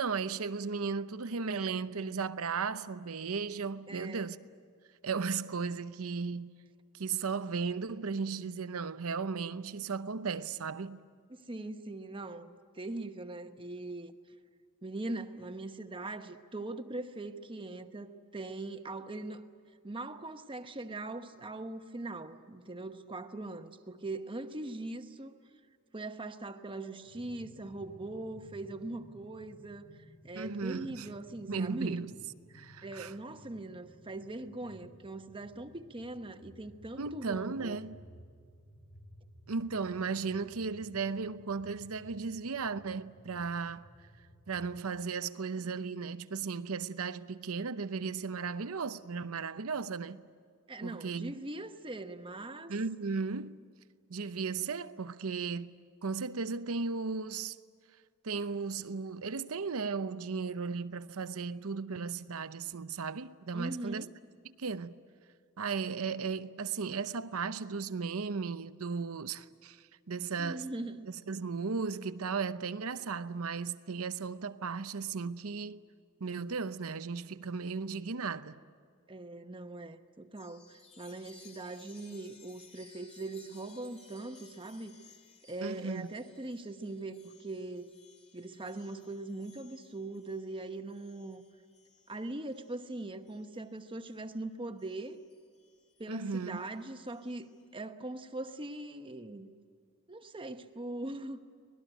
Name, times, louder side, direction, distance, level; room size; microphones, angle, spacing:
voice 1, 0.0-4.4 5.0-6.5 6.9-11.0 30.3-31.1 31.5-32.1 32.5-33.1 37.0-37.9 39.5-43.9 44.5-50.2 50.8-51.3 52.7-53.6 54.1-57.6 58.2-64.1 64.6-65.0 65.6-69.8 70.1-70.7 71.3-75.8 76.2-78.6 85.6-86.1 96.1-96.6, right 5 dB, 70° right, 0.8 m, -35 dB
voice 2, 3.9-4.4 11.3-14.1 14.8-19.4 19.8-25.3 25.9-32.1 32.8-37.9 50.7-52.7 63.5-64.1 70.4-71.1 79.1-85.0 85.5-87.9 88.3-91.4 92.1-95.2 96.0-97.5 97.7-99.5 100.1-101.4, right 2 dB, 25° right, 1.0 m, -41 dB
sound 1, 27.0-44.7, equal, 60° left, 5.8 m, -57 dB
Chime, 80.3-94.3 94.8-97.6, left 4 dB, 30° left, 2.9 m, -61 dB
25.0 x 19.5 x 9.2 m
head